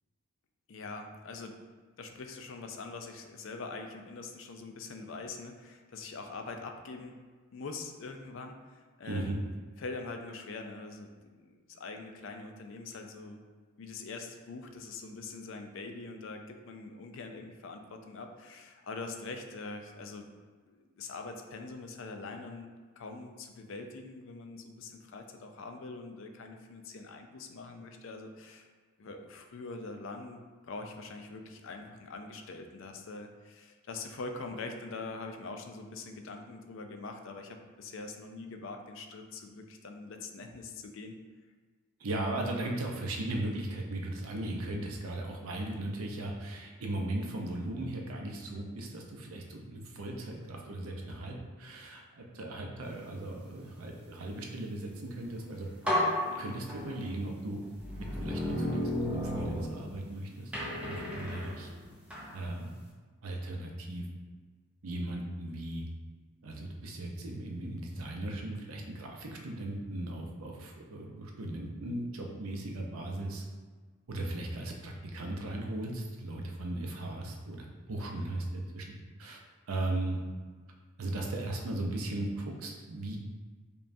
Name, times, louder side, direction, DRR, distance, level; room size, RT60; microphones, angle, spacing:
voice 1, 0.7-1.6 2.0-7.2 7.5-9.4 9.8-13.4 13.8-20.3 20.6-22.7 23.0-28.7 29.0-41.1, left 3 dB, 60° left, 5 dB, 0.4 m, -43 dB
voice 2, 9.0-9.4 42.0-55.7 56.3-57.6 58.0-58.8 59.1-60.5 60.9-61.7 62.3-62.7 63.2-64.1 64.8-65.8 66.4-73.4 74.1-79.4 79.7-80.2 81.0-83.2, right 1 dB, 80° right, 1 dB, 0.6 m, -37 dB
sound 1, 55.3-55.4 55.8-57.1 57.8-60.1 60.5-62.3, left 1 dB, 5° right, 0.4 m, -33 dB
5.1 x 2.3 x 2.6 m, 1.4 s
head